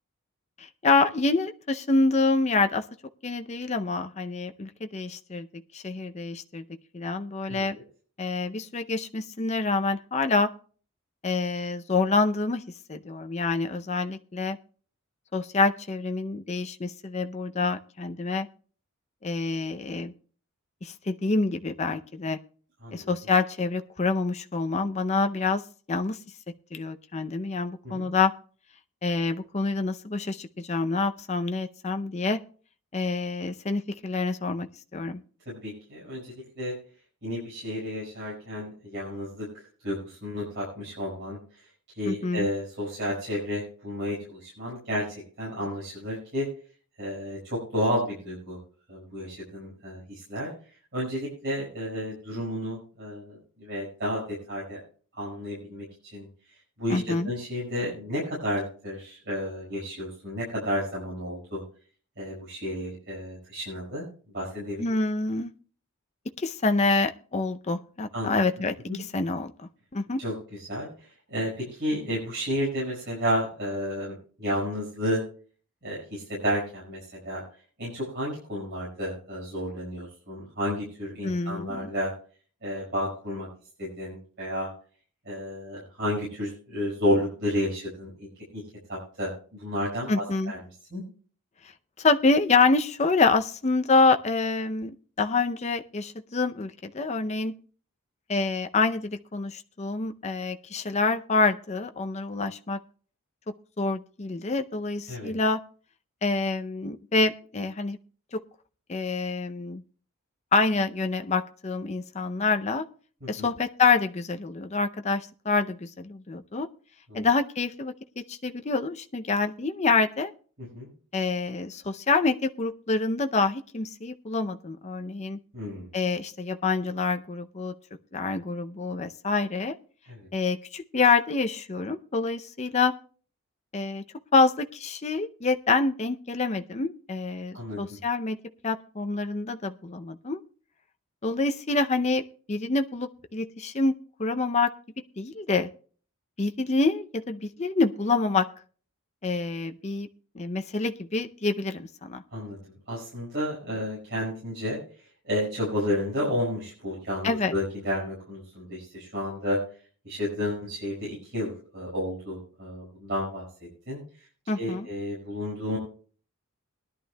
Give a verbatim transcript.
Ya, yeni taşındığım yerde aslında çok yeni değil ama, hani, ülke değiştirdik, şehir değiştirdik filan. Böyle, Evet. eee, bir süre geçmesine rağmen hâlâ, eee, zorlandığımı hissediyorum. Yani, özellikle sosyal çevremin değişmesi ve burada kendime, eee, istediğim gibi belki de, eee, Anladım. sosyal çevre kuramamış olmam bana biraz yalnız hissettiriyor kendimi. Yani, bu Hı hı. konuda, eee, bu konuyla nasıl başa çıkacağım, ne yapsam, ne etsem diye, eee, senin fikirlerini sormak istiyorum. Tabii ki. Öncelikle yeni bir şehirde yaşarken yalnızlık duygusunu tatmış olman Hı ki, hı. eee, sosyal çevre bulmaya çalışman gerçekten anlaşılır ki, eee, çok doğal bir duygu, ııı, bu yaşadığın, eee, hisler. Öncelikle, eee, durumunu, ııı, ve daha detaylı anlayabilmek için bu Hı hı. yaşadığın şehirde ne kadardır, eee, yaşıyorsun? Ne kadar zaman oldu, eee, bu şehre, eee, taşınalı? Bahsedebilir misin? Hımm. iki sene oldu. Hatta evet, Anladım. evet, Hı iki hı. sene oldu. Hı hı. Çok güzel. Eee, peki, eee, bu şehirde mesela, emm, yalnızlığı, eee, hissederken mesela en çok hangi konularda, ııı, zorlanıyorsun? Hangi tür Hımm. insanlarla, eee, bağ kurmak istedin veya, eee, hangi tür, ııı, zorlukları yaşadın ilk ilk etapta? Bunlardan Hı hı. bahseder misin? Tabii, yani, şöyle aslında, emm, daha önce yaşadığım ülkede örneğin, eee, aynı dili konuştuğum, eee, kişiler vardı. Onlara ulaşmak çok zor değildi. Evet. Dolayısıyla, emm, ve, eee, hani, çok, emm, aynı yöne baktığım insanlarla, Hı e, hı. sohbetler de güzel oluyordu, arkadaşlıklar da güzel oluyordu. E, Doğru. daha keyifli vakit geçirebiliyordum. Şimdi geldiğim yerde, Hı hı. eee, sosyal medya gruplarında dahi kimseyi bulamadım. Örneğin, Hımm. eee, işte, yabancılar grubu, Türkler grubu vs. Evet. Eee, küçük bir yerde yaşıyorum. Dolayısıyla, eee, çok fazla kişiye den denk gelemedim. Eee, Anladım. sosyal medya platformlarında da bulamadım. Dolayısıyla, hani, birini bulup iletişim kuramamak gibi değil de birini ya da birilerini bulamamak, eee, bir, eee, mesele gibi diyebilirim sana. Anladım. Aslında, eee, kendince, eee, çabaların da olmuş bu Evet. yalnızlığı giderme konusunda. İşte, şu anda yaşadığın şehirde iki yıl, ııı, oldu, ııı, bundan bahsettin Hı ki, hı. eee, bulunduğun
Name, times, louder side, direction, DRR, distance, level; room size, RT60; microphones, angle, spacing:
voice 1, 0.6-2.9 3.2-5.5 5.7-6.6 6.9-7.8 8.2-10.5 11.2-12.6 12.9-14.6 15.3-18.5 19.2-20.1 20.8-22.4 22.9-25.6 25.9-26.2 26.7-28.3 29.0-32.4 32.9-35.2 42.1-42.5 56.9-57.3 64.8-65.5 66.4-68.7 69.1-70.2 81.2-81.9 90.1-90.5 92.0-97.6 98.3-102.8 103.8-105.6 106.2-108.0 108.3-108.4 108.9-109.8 110.5-112.9 113.3-116.7 117.1-120.3 121.1-125.4 125.9-127.7 128.1-129.8 130.3-132.9 133.7-134.0 134.3-140.4 141.2-142.2 142.5-143.9 144.2-144.7 145.2-145.7 146.4-148.5 149.2-150.1 150.3-152.2 157.2-157.5 164.5-164.9, left 3 dB, 30° left, 9 dB, 0.5 m, -26 dB
voice 2, 7.5-7.8 22.8-23.1 27.8-28.1 35.5-36.8 37.2-39.5 39.8-41.4 42.0-46.5 47.0-48.6 48.9-50.5 50.9-54.8 55.1-55.9 56.1-56.3 56.8-61.6 62.2-64.0 64.3-64.8 68.1-68.4 68.9-69.0 70.2-75.2 75.8-77.4 77.8-82.1 82.6-83.5 83.8-84.7 85.3-88.3 88.5-88.6 88.9-90.6 90.9-91.0 105.1-105.3 113.2-113.5 117.1-117.2 120.7-120.9 125.5-125.9 130.1-130.3 137.5-138.0 152.3-152.6 152.9-154.8 155.2-159.6 160.0-163.4 163.9-164.0 164.6-165.8, equal, 50° right, -5 dB, 5.4 m, -31 dB
20.5 x 11.0 x 2.2 m, 0.42 s
head